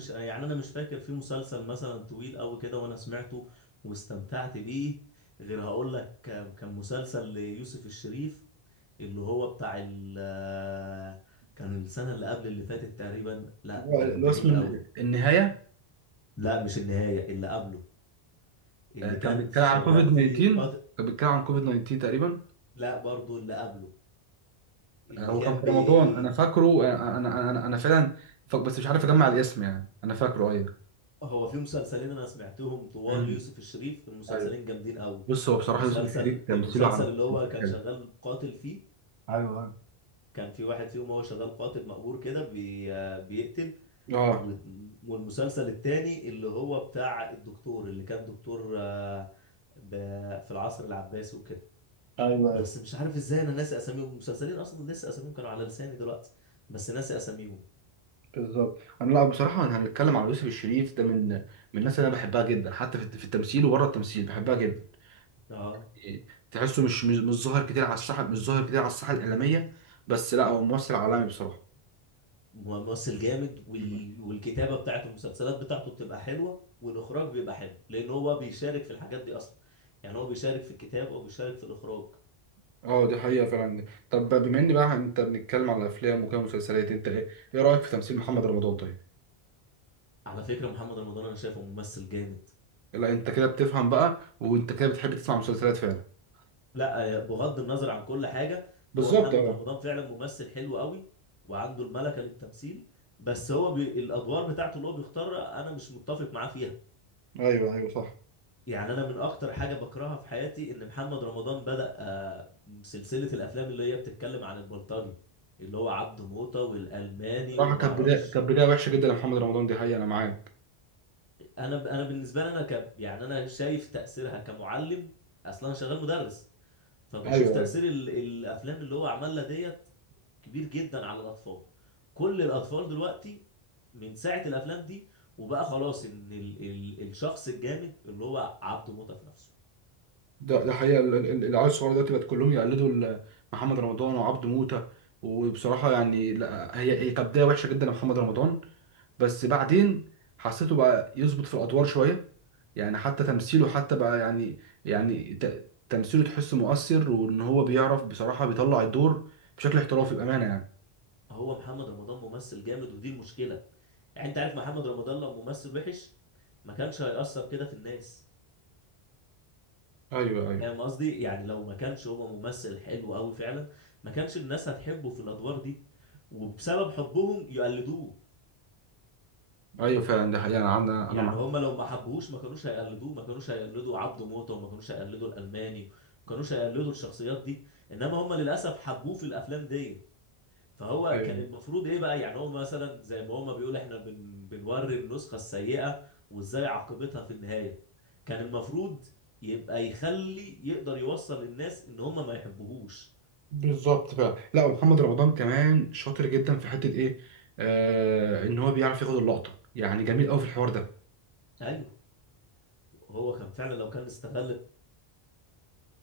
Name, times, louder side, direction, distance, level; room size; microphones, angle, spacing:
voice 1, 0.0-4.9 5.4-8.3 9.0-11.2 11.6-14.7 16.4-17.8 18.9-20.7 21.5-21.6 22.8-23.9 25.1-26.3 31.2-35.2 35.7-38.8 40.3-43.7 44.3-49.3 49.8-51.6 52.5-56.2 56.7-57.6 65.5-65.9 72.5-76.5 76.8-79.5 80.0-82.0 90.3-92.4 96.7-98.6 99.0-101.0 101.5-102.8 103.2-106.7 108.7-115.1 115.6-118.1 121.6-125.1 125.4-126.4 127.1-129.7 130.4-131.6 132.2-133.4 133.9-135.0 135.4-139.5 161.3-163.6 164.2-166.1 166.6-168.2 170.6-175.7 176.3-178.1 181.1-187.6 187.9-190.0 190.8-195.9 196.3-197.7 198.3-199.1 199.4-203.1 211.6-211.9 213.1-214.5, left 2 dB, 20° left, 0.4 m, -34 dB
voice 2, 13.7-15.6 19.0-20.7 21.0-22.4 25.2-28.1 28.5-30.7 33.1-33.4 34.3-34.5 35.3-37.0 37.6-37.7 39.3-39.7 44.1-44.4 52.2-52.6 58.3-58.7 59.0-61.4 61.7-64.8 66.0-66.2 66.5-69.7 70.1-71.6 73.8-74.0 82.8-83.8 84.1-87.2 87.5-88.9 92.9-96.0 98.9-99.5 107.3-108.1 117.6-120.4 127.2-127.7 140.4-143.2 143.5-144.8 145.2-148.6 149.2-150.0 150.4-152.2 152.8-154.6 154.8-155.6 155.9-159.2 159.6-160.6 170.1-170.6 179.7-181.4 191.1-191.4 203.5-207.2 207.6-210.9, right 6 dB, 80° right, 0.8 m, -25 dB
4.8 x 2.3 x 2.6 m
omnidirectional pair, 1.1 m